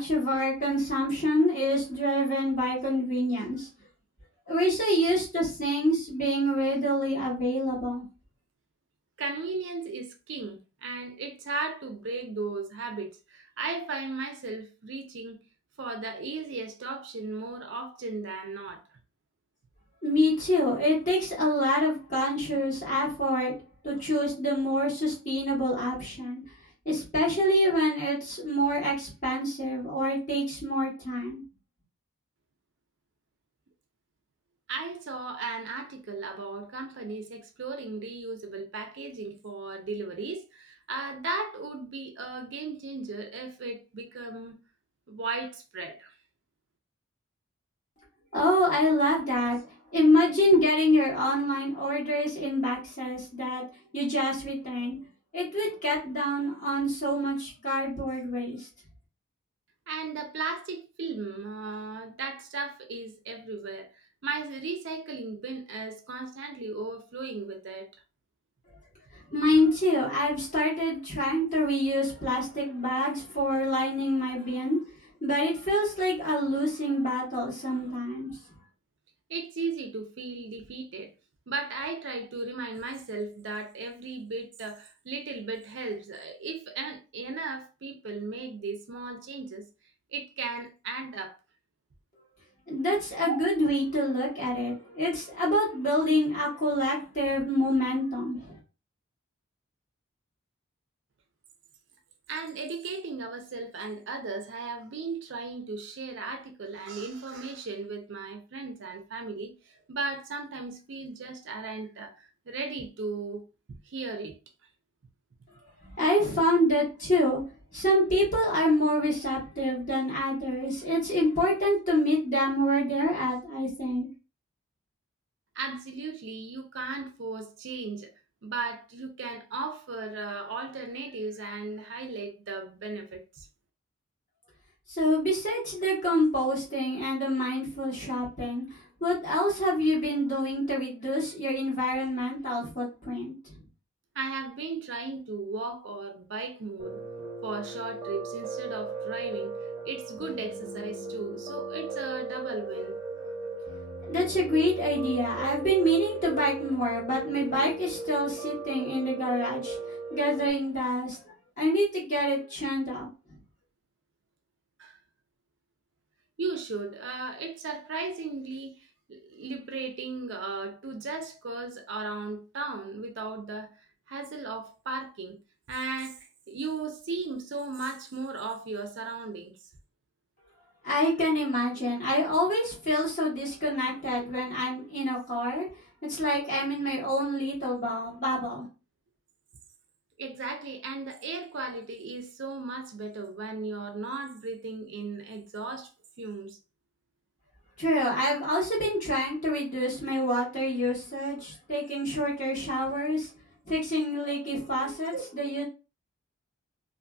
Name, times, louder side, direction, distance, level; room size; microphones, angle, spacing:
voice 1, 0.0-3.7 4.5-8.0 20.0-23.6 23.8-26.4 26.8-31.4 48.3-49.6 49.9-53.6 53.9-55.0 55.3-58.7 69.3-74.8 75.2-78.3 92.7-98.6 115.8-117.4 117.7-124.1 134.9-138.6 139.0-143.3 154.0-159.8 160.1-161.2 161.6-163.1 180.8-185.7 186.1-188.7 197.8-203.3 203.7-205.6, equal, 35° left, 1.2 m, -27 dB
voice 2, 9.2-15.4 15.8-18.8 34.7-44.6 45.1-46.1 59.9-67.9 79.3-81.1 81.5-89.7 90.1-91.4 93.2-93.4 102.3-113.4 113.9-114.3 125.6-128.1 128.4-133.5 144.1-147.0 147.4-149.5 149.8-153.0 164.8-165.0 166.4-173.7 174.1-175.4 175.7-179.5 190.2-195.9 196.2-196.6 205.1-205.2, right 3 dB, 65° right, 0.5 m, -36 dB
Piano, 146.8-160.5, right 4 dB, 15° right, 1.1 m, -37 dB
2.6 x 2.5 x 2.3 m
head